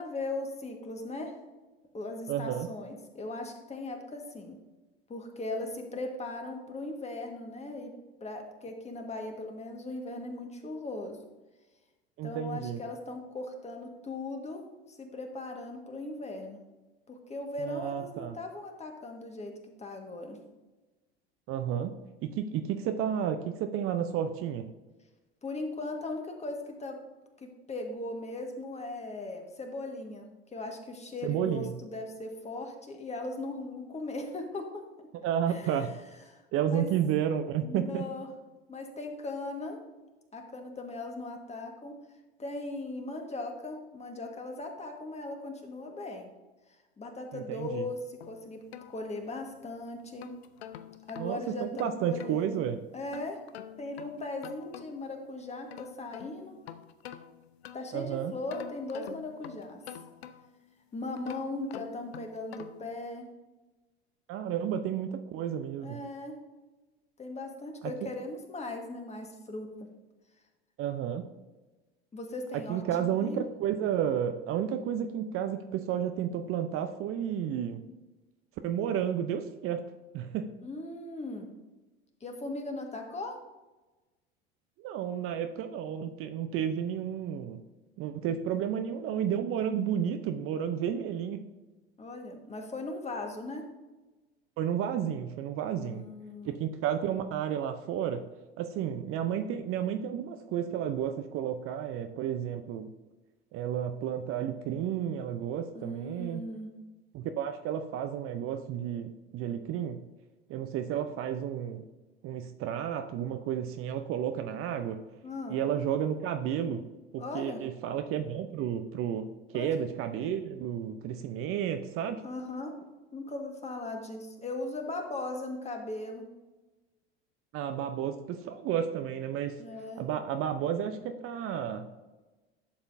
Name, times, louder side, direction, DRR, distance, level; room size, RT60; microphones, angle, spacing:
voice 1, 0.0-1.3 1.9-4.6 5.1-7.9 8.2-11.2 12.2-16.6 17.1-19.5 19.8-20.4 25.4-27.0 27.4-34.8 35.5-35.8 36.3-36.4 36.7-36.9 37.6-38.3 38.7-39.8 40.3-42.0 42.4-46.3 47.0-48.6 48.9-50.3 51.1-52.6 52.9-53.4 53.8-56.5 57.7-59.8 60.9-63.3 65.8-66.4 67.2-69.9 72.1-73.4 80.6-81.4 82.2-83.4 92.0-93.6 95.8-96.6 105.7-106.7 115.2-115.5 117.2-117.6 119.5-119.8 122.2-122.7 123.1-126.2 129.6-130.0, left 2 dB, 20° left, 3 dB, 1.6 m, -38 dB
voice 2, 2.3-2.7 12.2-12.8 17.6-18.4 21.5-21.9 22.2-24.7 31.2-31.7 35.2-35.9 36.5-38.0 47.3-47.9 51.2-52.8 57.9-58.3 64.3-66.0 68.0-68.1 70.8-71.2 72.7-77.8 78.6-79.8 80.1-80.5 84.8-87.6 88.0-91.4 94.6-96.0 96.4-98.2 98.6-102.9 103.5-106.5 107.1-110.0 110.5-111.8 112.2-115.0 115.5-116.8 117.1-122.2 127.5-129.5 130.0-131.9, right 9 dB, 45° right, 8 dB, 0.7 m, -32 dB
Plucked Violin sequence from a loop, 48.2-49.5 50.0-52.4 53.1-55.1 55.5-58.0 58.5-60.7 61.2-62.9, left 10 dB, 75° left, 0.6 m, -47 dB
11.5 x 6.9 x 2.7 m, 1.2 s
hypercardioid pair, 75°, 31 cm